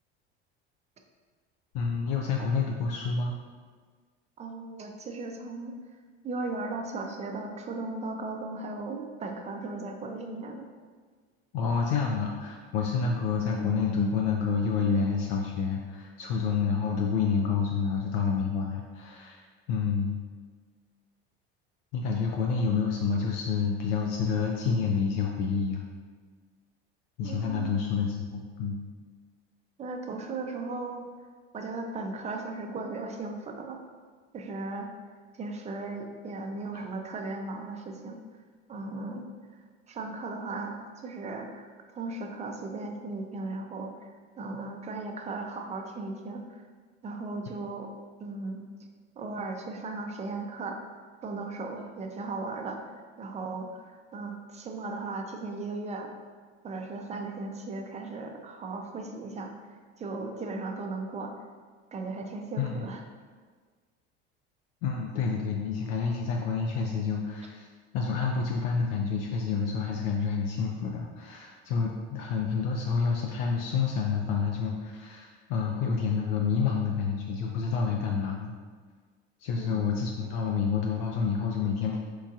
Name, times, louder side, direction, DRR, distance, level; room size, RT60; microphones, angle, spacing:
voice 1, 1.7-3.4 11.5-19.4 19.7-20.2 21.9-25.8 27.2-28.8 36.7-36.9 62.6-62.9 64.8-67.7 67.9-78.5 79.4-82.0, left 5 dB, 65° left, 0 dB, 0.4 m, -28 dB
voice 2, 4.4-5.7 6.2-10.6 27.2-27.7 29.8-31.1 31.5-33.8 34.3-34.9 35.4-38.2 38.7-39.2 39.9-41.7 41.9-44.1 44.4-46.6 47.0-47.9 48.2-48.6 49.2-50.8 51.2-52.8 53.2-56.1 56.6-59.5 60.0-61.3 61.9-63.0 79.6-79.8, right 3 dB, 20° right, 3 dB, 0.4 m, -36 dB
4.5 x 2.6 x 2.4 m, 1.5 s
hypercardioid pair, 85°, 30 cm